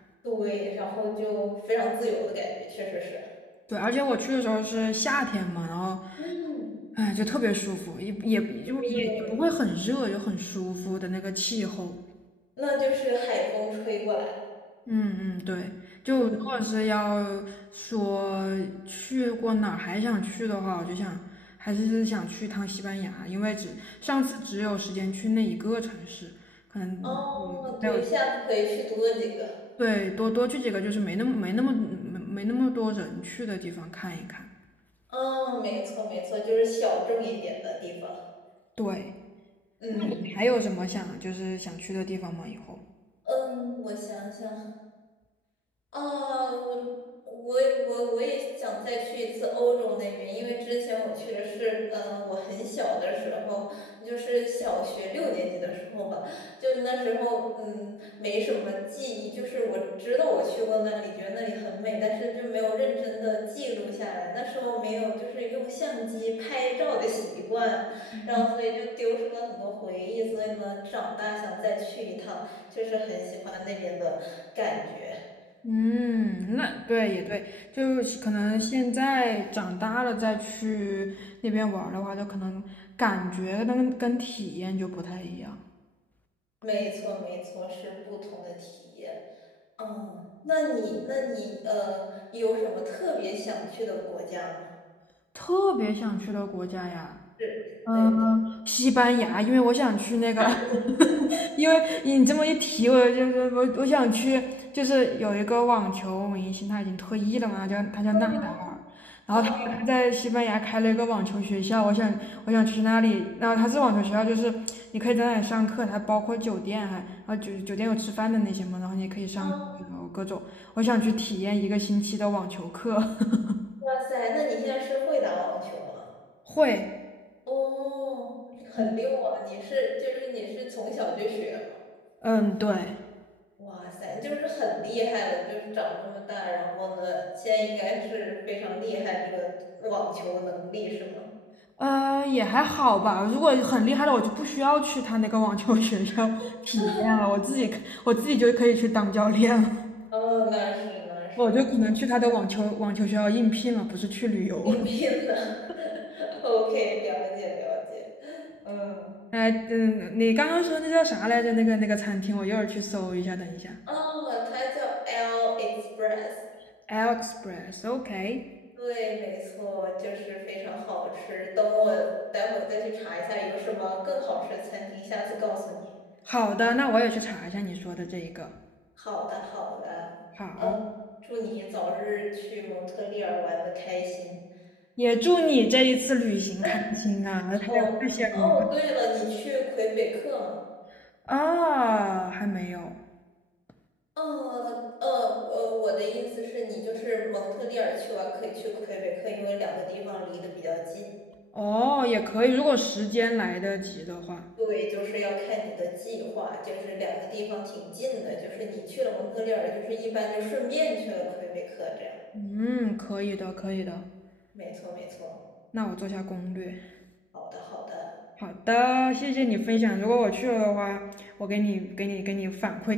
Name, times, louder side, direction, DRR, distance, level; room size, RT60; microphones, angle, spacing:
voice 1, 0.2-3.2 6.2-6.7 8.8-9.4 12.6-14.4 16.1-16.4 27.0-29.5 35.1-38.2 39.8-40.2 43.2-44.6 45.9-46.9 47.3-75.2 86.6-89.2 89.8-94.6 97.4-97.6 97.9-98.1 100.4-100.8 108.1-108.5 109.3-109.7 119.4-119.7 123.8-126.0 127.5-131.8 133.6-139.5 139.8-141.2 146.7-147.0 150.1-151.6 154.6-159.2 163.9-165.7 166.0-166.3 168.8-175.9 179.0-180.1 180.6-180.8 181.3-184.4 186.6-186.8 187.7-190.6 194.2-201.1 204.6-212.1 214.5-215.4 217.3-218.1, left 1 dB, 75° left, -4 dB, 2.9 m, -30 dB
voice 2, 3.7-6.3 7.0-12.0 14.9-26.3 26.7-28.0 29.8-34.5 38.8-39.1 40.0-42.8 68.1-68.4 75.6-85.6 95.3-97.2 97.9-100.6 100.9-123.6 126.5-126.9 128.8-128.9 132.2-133.0 141.8-149.8 151.4-154.9 159.3-163.8 166.9-168.4 176.3-178.6 180.4-180.8 185.0-188.5 191.3-192.9 201.5-204.5 212.3-214.1 215.7-216.9 218.4-222.9, left 1 dB, 10° left, 8 dB, 0.5 m, -26 dB
11.0 x 6.1 x 4.4 m, 1.3 s
cardioid pair, 155°, 21 cm